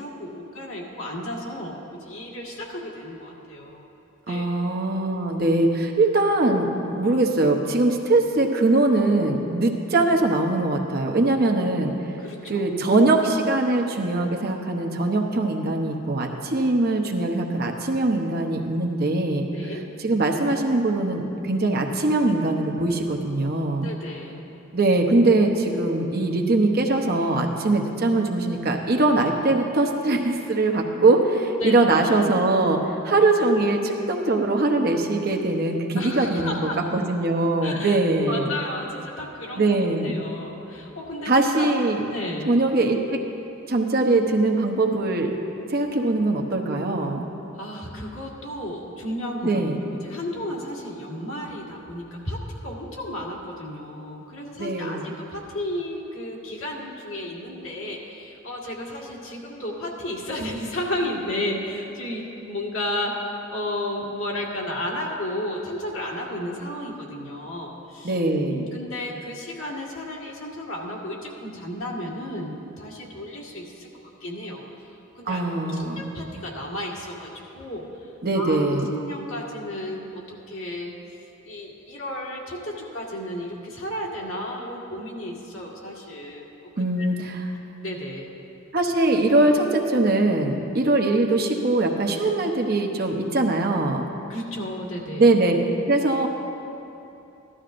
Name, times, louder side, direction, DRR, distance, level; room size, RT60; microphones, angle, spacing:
voice 1, 0.0-3.9 4.3-4.4 12.2-12.6 19.5-19.9 23.8-24.4 31.6-31.7 35.9-36.8 37.6-38.0 38.3-39.7 40.0-41.3 41.6-42.5 47.5-49.6 50.0-68.2 68.4-74.6 75.1-75.4 75.7-78.1 78.3-78.6 78.9-80.9 81.4-86.5 86.7-87.1 87.8-88.3 94.3-95.3, left 1 dB, 75° left, -3 dB, 1.7 m, -33 dB
voice 2, 4.3-11.9 12.5-19.4 20.0-23.9 24.7-32.8 33.0-36.6 36.9-38.5 39.6-40.2 41.3-42.1 42.4-43.2 43.7-45.3 45.7-47.2 49.4-49.8 54.6-55.1 68.0-68.6 75.3-76.1 78.2-78.9 86.8-87.5 88.7-94.1 95.2-95.5 95.9-96.3, right 2 dB, 45° right, 2 dB, 0.8 m, -22 dB
15.0 x 12.5 x 2.5 m, 2.9 s
head